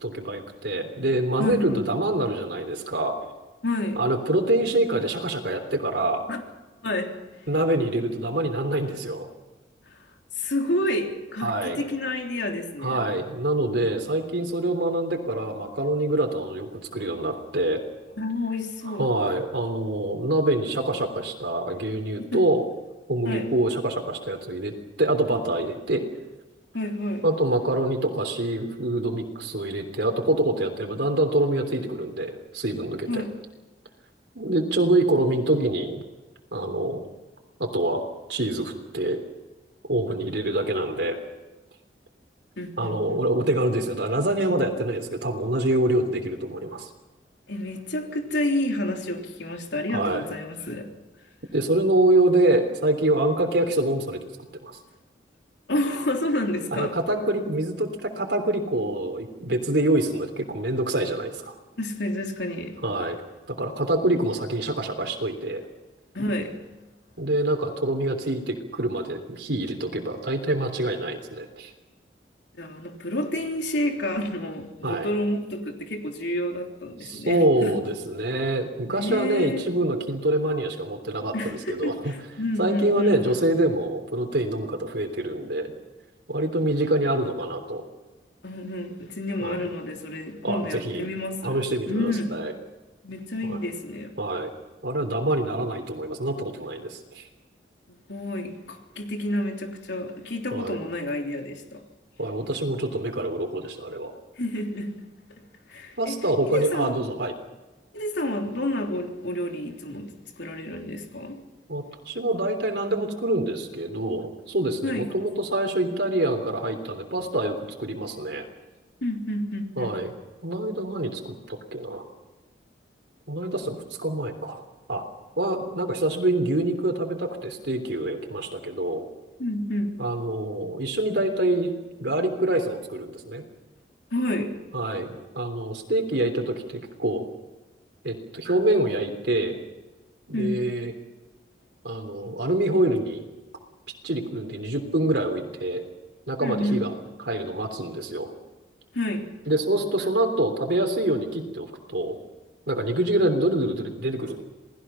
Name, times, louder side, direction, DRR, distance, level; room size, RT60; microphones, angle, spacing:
voice 1, 0.0-3.2 4.0-6.2 7.5-9.2 11.4-11.8 12.8-17.8 18.8-22.6 23.1-24.7 25.0-26.1 27.2-33.2 34.3-36.0 36.5-37.0 37.6-38.0 38.3-39.2 39.9-41.2 42.8-46.9 49.9-50.3 51.5-54.2 54.6-54.8 56.7-61.5 62.8-63.2 63.5-65.6 67.2-71.7 74.8-75.1 77.0-82.1 82.6-85.7 86.3-87.8 89.4-89.7 90.4-91.1 91.4-92.5 93.5-93.6 94.2-94.5 94.8-97.3 100.5-100.8 102.2-104.1 106.0-107.3 111.7-118.5 119.8-120.1 120.4-122.1 123.3-124.6 124.9-125.0 125.4-129.0 130.0-131.7 132.0-133.4 134.7-137.2 138.0-139.6 140.3-140.9 141.8-143.2 144.0-145.8 146.3-146.9 147.2-148.3 149.5-152.2 152.7-154.4, right 1 dB, 75° right, 3 dB, 3.4 m, -25 dB
voice 2, 1.4-1.8 3.6-4.0 6.3-6.4 6.8-7.1 7.4-7.5 9.9-10.0 10.3-13.0 18.2-19.1 22.2-22.4 23.2-23.5 26.7-27.2 33.1-33.4 42.6-43.2 47.5-50.9 55.7-57.0 61.8-62.8 66.1-66.5 72.6-77.8 78.9-79.7 81.3-83.4 88.4-92.4 93.0-94.1 97.9-101.8 104.4-105.0 105.7-106.2 106.5-107.0 107.9-111.4 114.8-115.1 119.0-120.0 129.4-130.0 134.1-134.6 140.3-140.6 146.4-146.9 148.9-149.3, left 1 dB, 75° left, 2 dB, 3.5 m, -29 dB
28.5 x 19.5 x 5.8 m, 1.1 s
head